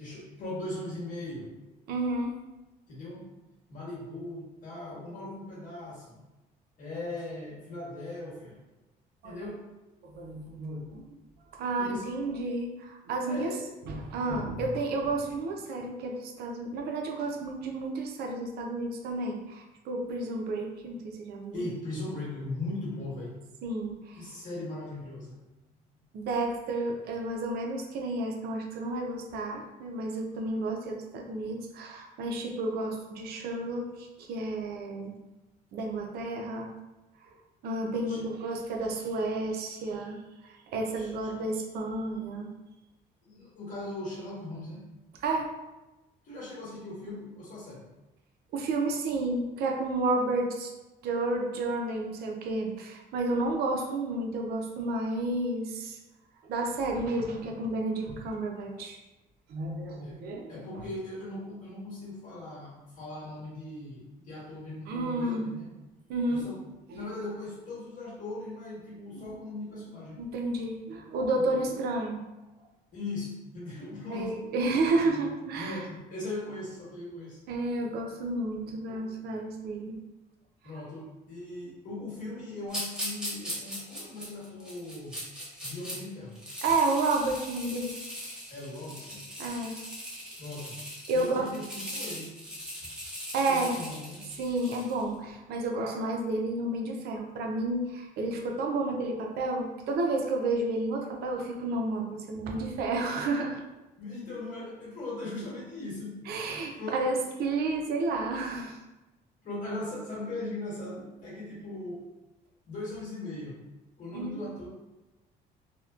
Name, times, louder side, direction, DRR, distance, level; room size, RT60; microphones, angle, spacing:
voice 1, 0.0-1.5 2.9-3.3 3.7-6.2 6.8-8.6 9.2-9.6 11.8-12.1 13.3-14.2 21.5-23.3 24.1-25.4 25.7-26.0 38.1-38.2 40.9-41.3 43.2-44.8 46.2-47.8 60.0-60.2 60.5-65.7 66.3-66.6 66.9-70.2 71.3-71.8 72.9-74.3 75.6-77.4 80.6-85.2 85.6-86.4 88.5-89.2 90.4-90.8 91.1-92.3 92.8-92.9 93.4-94.3 104.0-106.2 106.6-107.1 109.4-112.1 112.7-113.6 114.0-114.7, left 2 dB, 50° left, -5 dB, 1.2 m, -39 dB
voice 2, 1.9-2.3 9.2-9.4 10.0-11.1 11.6-13.5 13.9-21.6 23.6-24.2 26.1-35.1 35.7-36.7 37.3-37.4 37.6-40.2 40.4-42.5 45.2-45.5 48.5-50.7 51.0-56.0 56.4-59.0 59.5-60.5 64.9-65.4 66.1-66.4 66.9-67.0 69.2-69.3 70.2-72.3 74.1-75.8 77.5-80.0 86.6-88.0 89.4-89.8 91.1-91.5 93.3-93.8 94.4-103.6 106.3-108.8 114.1-114.4, right 2 dB, 70° right, 2 dB, 0.5 m, -31 dB
sound 1, 82.7-86.0 86.3-95.0, equal, 5° right, 0.9 m, -39 dB
2.7 x 2.1 x 2.3 m, 1.0 s
cardioid pair, 110°, 17 cm